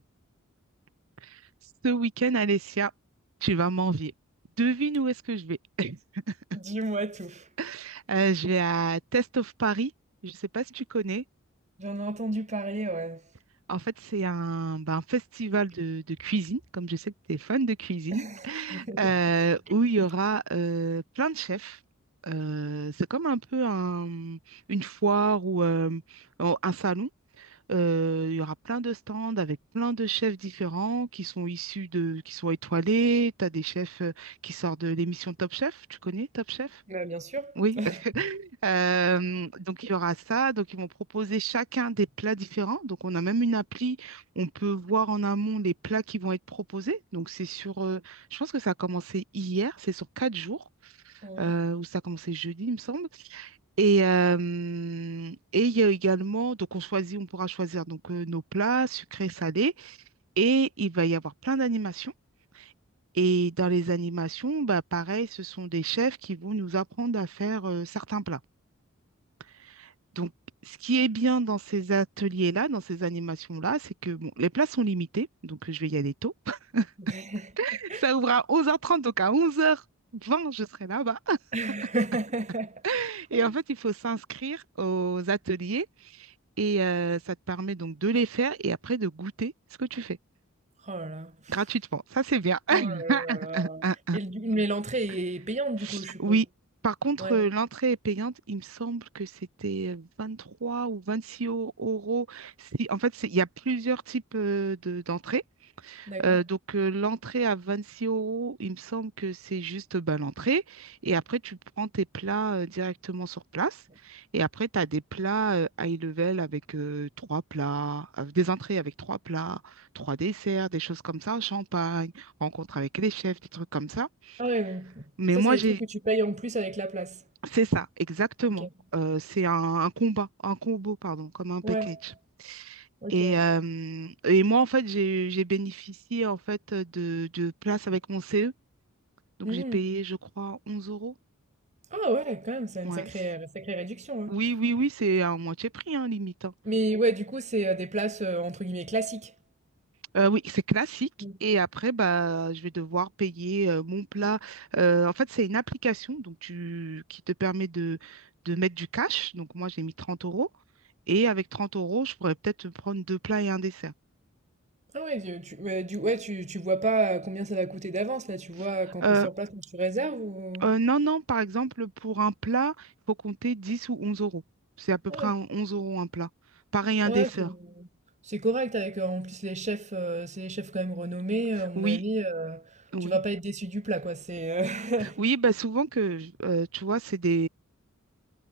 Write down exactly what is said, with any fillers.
Ce week-end, Alessia, tu vas m'envier. Devine où est-ce que je vais. Dis-moi tout. Euh, je vais à Test of Paris. Je ne sais pas si tu connais. J'en ai entendu parler, ouais. En fait, c'est un, ben, un festival de, de cuisine, comme je sais que tu es fan de cuisine, euh, où il y aura euh, plein de chefs. Euh, c'est comme un peu un- une foire ou euh, un salon. Euh, il y aura plein de stands avec plein de chefs différents qui sont issus de, qui sont étoilés. Tu as des chefs euh, qui sortent de l'émission Top Chef. Tu connais Top Chef? Bah, bien sûr. Oui. Euh, donc il y aura ça. Donc ils vont proposer chacun des plats différents. Donc on a même une appli. On peut voir en amont les plats qui vont être proposés. Donc c'est sur, euh, je pense que ça a commencé hier. C'est sur quatre jours. Ouais. Euh, ou ça a commencé jeudi, il me semble. Et, euh, et il y a également, donc on choisit, on pourra choisir donc euh, nos plats sucrés, salés, et il va y avoir plein d'animations. Et dans les animations, bah pareil, ce sont des chefs qui vont nous apprendre à faire euh, certains plats. Donc, ce qui est bien dans ces ateliers-là, dans ces animations-là, c'est que bon, les plats sont limités, donc euh, je vais y aller tôt. Ça ouvre à onze heures trente, donc à onze heures vingt, je serai là-bas. Et en fait, il faut s'inscrire aux ateliers. Et euh, ça te permet donc de les faire et après de goûter ce que tu fais Oh là là. gratuitement. Ça, c'est bien. Oh là là. Et le- mais l'entrée est payante, du coup, je suppose. Oui. Par contre, Ouais. euh, l'entrée est payante. Il me semble que c'était vingt-trois ou vingt-six eu- euros. Si, en fait, c'est- il y a plusieurs types euh, de, d'entrées. Euh, D'accord. donc, euh, l'entrée à vingt-six euros, il me semble que c'est juste bah, l'entrée. Et après, tu prends tes plats euh, directement sur place. Et après, tu as des plats euh, high level avec euh, trois plats, euh, des entrées avec trois plats, trois desserts, des choses comme ça, champagne, rencontre avec les chefs, des trucs comme ça. Ah ouais, bon. Mais Ça, c'est moi, des trucs j'ai... que tu payes en plus avec la place. C'est ça, exactement. Ok. Euh, c'est un, un combat, un combo, pardon, comme un Ouais, package. Et, ok. euh, et moi, en fait, j'ai j'ai bénéficié en fait de, de places avec mon C E. Donc, j'ai Mhm. payé, je crois, onze euros. Ah ouais, quand même, c'est une Ouais. c'est- sacrée, sacrée réduction, hein. Oui, oui, oui, c'est à moitié prix, hein, limite, hein. Mais ouais, du coup, c'est euh, des places, euh, entre guillemets, classiques. Euh, oui, c'est classique. Mm. Et après, bah, je vais devoir payer euh, mon plat. Euh, en fait, c'est une application donc tu, qui te permet de, de mettre du cash. Donc, moi, j'ai mis trente euros. Et avec trente euros, je pourrais peut-être prendre deux plats et un dessert. Ah ouais, tu, tu- ouais, du, ouais, tu, tu vois pas combien ça va coûter d'avance, là, tu vois quand tu es Euh, sur place, quand tu réserves ou... Euh, non, non, par exemple, pour un plat, il faut compter dix ou onze euros. C'est à peu près Ouais, un- onze euros un plat. Pareil, un ouais, c'est dessert. c'est correct avec euh, en plus les chefs, euh, c'est des chefs quand même renommés, euh, à mon Oui, avis, euh, tu vas oui. pas être déçu du plat, quoi. C'est, euh, Oui, bah souvent que, euh, tu vois, c'est des,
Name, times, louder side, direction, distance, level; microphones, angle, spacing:
voice 1, 1.2-2.9 3.4-4.1 4.6-6.3 7.6-9.9 10.2-11.2 13.7-21.8 22.2-27.1 27.4-36.8 37.6-40.9 41.1-60.0 60.4-62.1 62.5-62.7 63.1-68.4 69.6-70.3 70.6-76.9 77.6-79.8 80.2-81.4 82.8-89.5 89.8-90.2 91.5-94.2 95.8-96.5 96.8-105.4 105.8-124.4 125.2-125.8 127.4-132.1 132.4-138.5 139.4-141.1 142.8-143.2 144.3-146.5 150.1-151.1 151.4-160.5 161.1-163.9 169.0-169.3 170.6-172.9 173.2-174.4 174.8-176.3 176.7-177.5 181.8-182.0 182.9-183.2 185.2-187.5, right 4 dB, 70° right, 0.9 m, -28 dB
voice 2, 6.5-7.5 11.8-13.2 18.1-19.1 36.9-38.0 51.2-51.5 77.1-77.5 77.9-78.0 81.5-82.8 83.3-83.4 90.8-91.3 92.7-93.9 94.1-96.4 97.2-97.4 106.1-106.4 124.4-125.0 125.3-127.2 128.6-128.7 131.6-132.0 133.0-133.3 139.4-139.8 141.9-144.4 146.6-149.3 151.2-151.3 164.9-169.5 169.7-170.7 175.1-175.3 177.0-177.9 178.2-182.7 183.0-185.2, right 2 dB, 35° right, 2.9 m, -30 dB
head